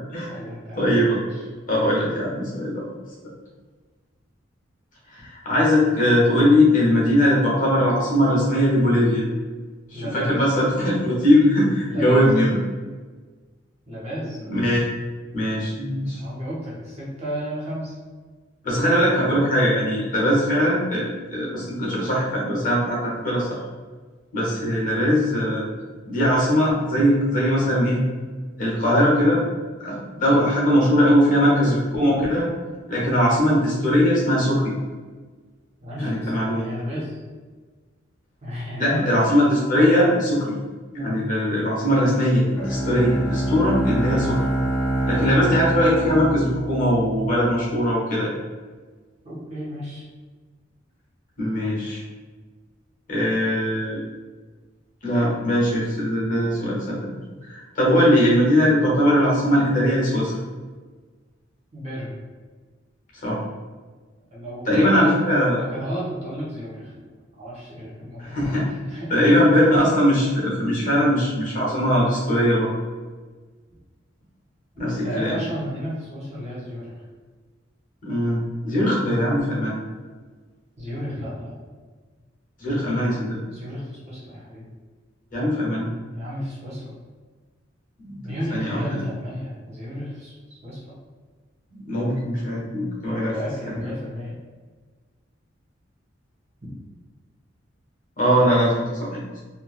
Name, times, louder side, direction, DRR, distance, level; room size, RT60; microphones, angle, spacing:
voice 1, 0.1-0.9 1.3-1.4 9.9-10.6 11.8-12.3 13.9-14.4 16.1-18.0 35.8-37.2 38.4-39.0 49.2-50.0 61.7-62.2 64.3-65.2 65.6-66.9 67.3-69.2 74.7-76.9 80.8-81.5 83.5-84.7 86.1-86.9 88.2-90.3 90.6-90.9 93.1-94.4 96.6-96.7 98.3-98.5, equal, 35° right, -7 dB, 0.9 m, -33 dB
voice 2, 0.7-1.2 1.7-2.8 5.1-9.2 9.9-12.6 14.5-14.8 15.3-16.2 18.6-23.6 24.3-25.7 26.0-28.0 28.6-29.4 29.8-32.5 32.9-34.7 36.0-36.7 38.8-40.6 40.9-44.4 45.1-48.3 51.4-52.0 53.1-54.0 55.0-57.2 57.4-60.3 63.1-63.4 64.7-65.6 68.2-68.6 69.1-72.7 74.8-75.4 78.0-79.8 82.6-83.4 85.3-85.9 88.0-88.2 88.5-89.0 91.7-93.4 98.2-99.4, equal, 45° left, -5 dB, 0.9 m, -20 dB
Bowed string instrument, 42.5-47.5, right 1 dB, 20° left, 0.5 m, -26 dB
3.0 x 2.5 x 2.4 m, 1.4 s
head